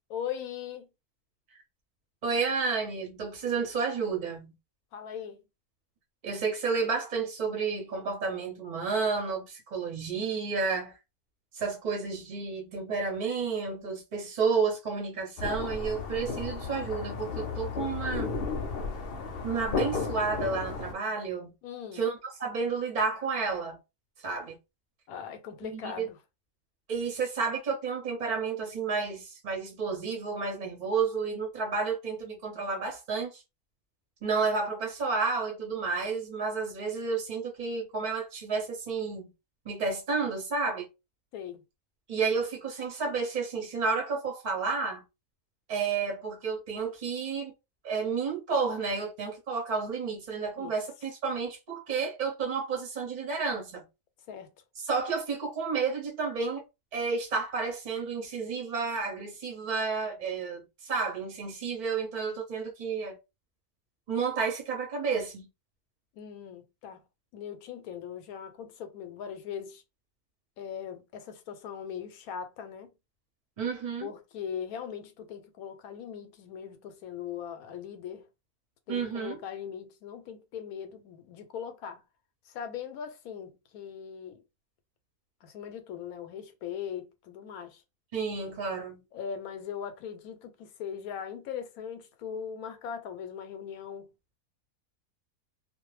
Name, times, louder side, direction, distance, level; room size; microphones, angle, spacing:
voice 1, 0.1-0.9 4.9-5.4 21.6-22.0 25.1-26.2 41.3-41.6 50.6-50.7 54.3-54.5 66.1-67.1 67.3-69.8 70.6-72.9 74.0-78.3 78.9-82.0 82.4-84.4 85.4-87.8 89.1-94.1, left 8 dB, 85° left, 1.1 m, -40 dB
voice 2, 2.2-4.5 6.2-11.0 11.5-18.4 19.4-21.5 21.9-23.8 24.2-24.6 25.6-26.1 26.9-33.4 34.2-39.3 39.6-40.9 42.1-45.0 45.7-47.5 47.8-53.9 54.8-56.6 56.9-63.2 64.1-65.5 73.6-74.1 78.9-79.4 88.1-89.0, right 5 dB, 45° right, 0.5 m, -31 dB
sound 1, 15.4-20.9, left 5 dB, 70° left, 0.5 m, -34 dB
2.4 x 2.1 x 3.1 m
omnidirectional pair, 1.5 m